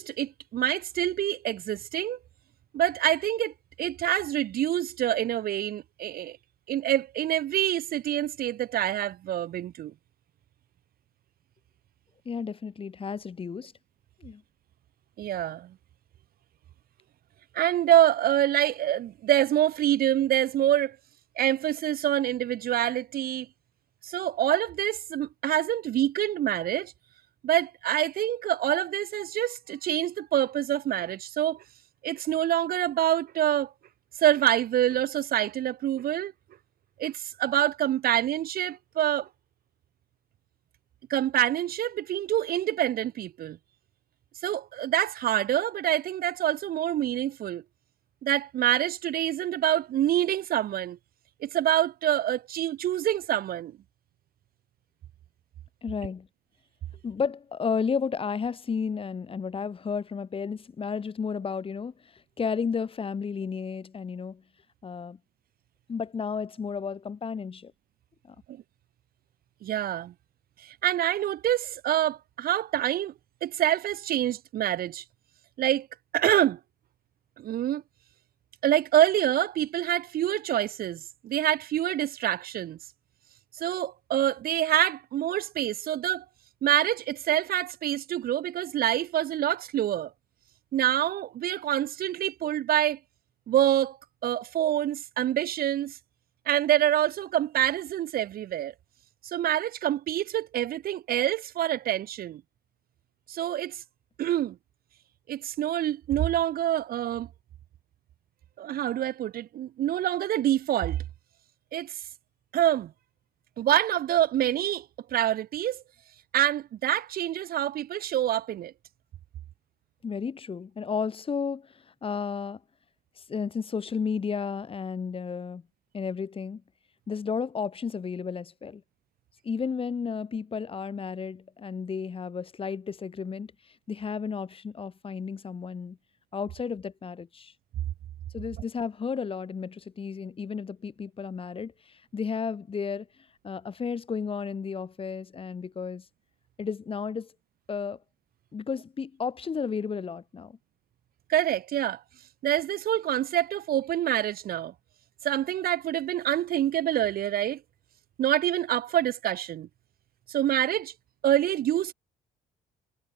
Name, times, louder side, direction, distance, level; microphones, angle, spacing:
voice 1, 0.0-2.2 2.7-6.4 6.7-9.9 15.2-15.7 17.5-21.0 21.4-23.5 24.0-26.9 27.4-31.6 32.0-33.7 34.2-36.3 37.0-39.3 41.1-43.6 44.4-47.6 48.2-51.0 51.4-53.7 68.5-68.6 69.6-70.1 70.6-73.1 73.4-75.0 75.6-75.9 76.1-76.6 77.4-77.8 78.6-82.8 83.6-86.2 86.6-90.1 90.7-93.0 93.5-94.0 94.2-96.0 96.5-98.7 99.2-102.4 103.3-103.8 104.2-104.6 105.3-107.3 108.6-111.0 111.7-112.0 112.5-112.9 113.6-114.9 115.1-115.8 116.3-118.7 151.3-152.0 152.4-154.7 155.2-157.6 158.2-159.7 160.3-160.9 161.2-161.9, right 12 dB, 60° right, 2.1 m, -26 dB
voice 2, 12.3-13.7 14.2-14.4 55.8-56.3 57.0-62.1 62.4-64.4 64.8-65.2 65.9-67.7 68.3-68.4 120.0-121.7 122.0-122.6 123.2-125.6 125.9-126.6 127.1-128.8 129.4-133.5 133.9-136.0 136.3-137.5 138.3-143.1 143.4-146.0 146.6-147.3 147.7-148.0 148.5-150.6, left 6 dB, 35° left, 3.9 m, -32 dB
cardioid pair, 110°, 17 cm